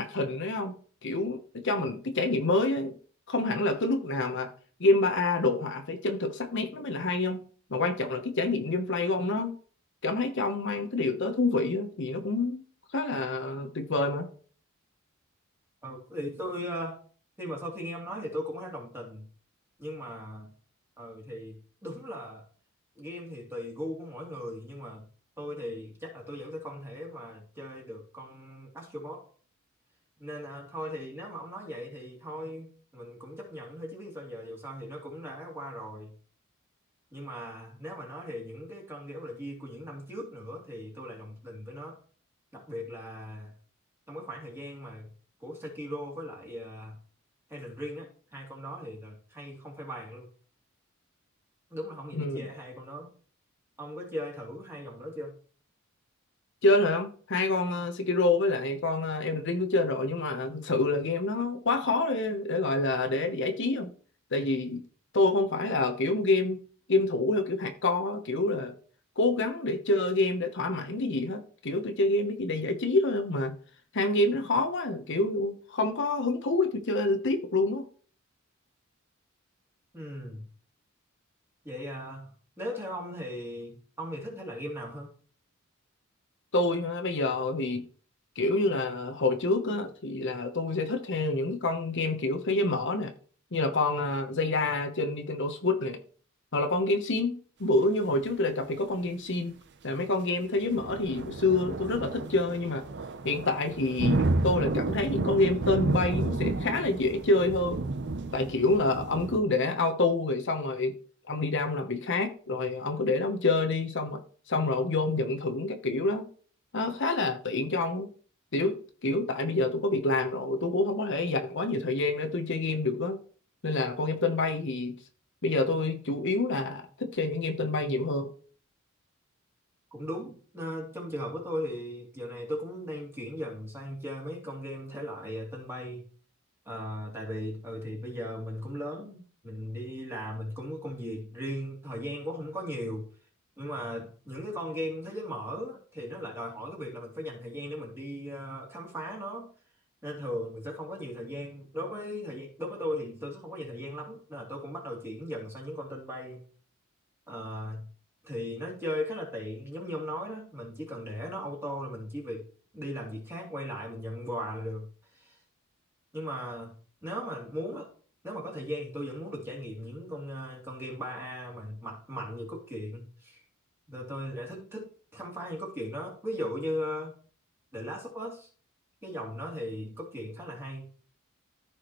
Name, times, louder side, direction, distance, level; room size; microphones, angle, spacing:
voice 1, 0.0-3.0 3.3-4.5 4.8-7.4 7.7-9.5 10.0-12.6 12.9-14.3 52.2-52.5 56.6-63.9 64.3-64.8 65.1-66.6 66.9-68.7 69.2-73.6 73.9-77.8 86.5-87.8 88.4-93.1 93.5-96.0 96.5-99.6 99.8-102.8 103.2-107.8 108.3-110.9 111.3-114.2 114.5-116.2 116.7-118.1 118.5-123.2 123.6-125.0 125.4-128.3, left 2 dB, 60° left, 1.0 m, -27 dB
voice 2, 15.8-17.0 17.4-19.3 19.8-20.5 21.0-22.5 23.0-25.1 25.4-29.3 30.2-36.1 37.1-42.0 42.5-43.5 44.1-45.1 45.4-47.0 47.5-50.3 51.7-53.1 53.8-55.3 79.9-80.5 81.6-85.1 129.9-136.0 136.6-143.1 143.6-149.5 150.0-156.4 157.3-157.9 158.2-162.4 162.7-164.9 165.1-165.4 166.1-166.7 167.0-167.9 168.2-173.4 173.9-177.1 177.7-178.5 179.0-180.9, equal, 10° right, 2.8 m, -38 dB
sound 1, 100.6-109.4, right 2 dB, 55° right, 0.7 m, -31 dB
14.0 x 4.9 x 3.1 m
head